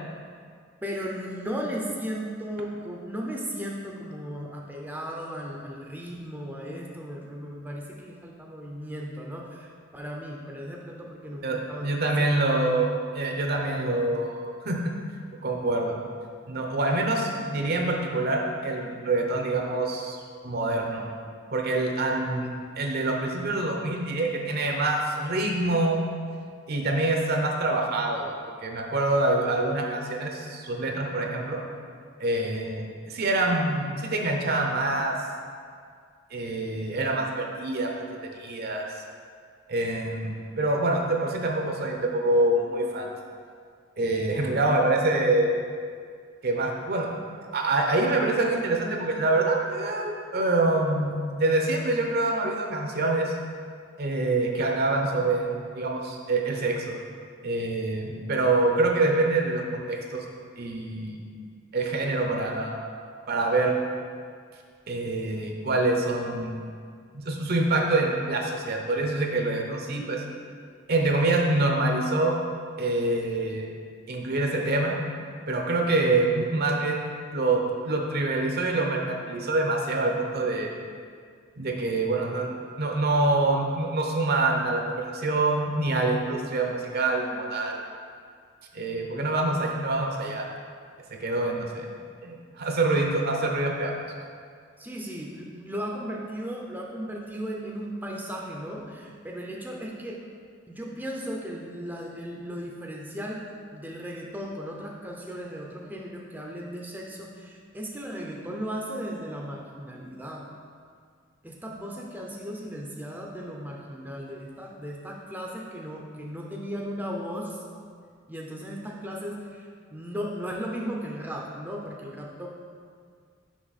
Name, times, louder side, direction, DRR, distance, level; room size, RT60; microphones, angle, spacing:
voice 1, 0.8-9.7 9.9-12.1 12.4-12.5 94.8-100.2 100.7-103.4 103.7-110.4 111.4-117.6 118.3-122.5, equal, 10° right, -2 dB, 0.6 m, -36 dB
voice 2, 11.4-14.9 15.4-16.0 16.5-20.2 20.4-21.1 21.5-22.5 22.8-26.0 26.7-28.3 28.6-31.6 32.2-35.1 36.3-38.0 38.3-38.8 39.7-43.1 44.0-45.5 46.4-47.1 47.5-53.3 54.0-57.0 57.4-60.2 60.6-61.2 61.7-62.8 63.3-63.8 64.9-66.6 67.1-70.2 70.9-72.4 72.8-73.7 74.1-75.0 75.5-80.8 81.6-87.8 88.7-90.4 91.2-91.9 92.2-93.9, right 2 dB, 50° right, 1 dB, 0.8 m, -26 dB
6.1 x 5.3 x 4.1 m, 2.1 s
head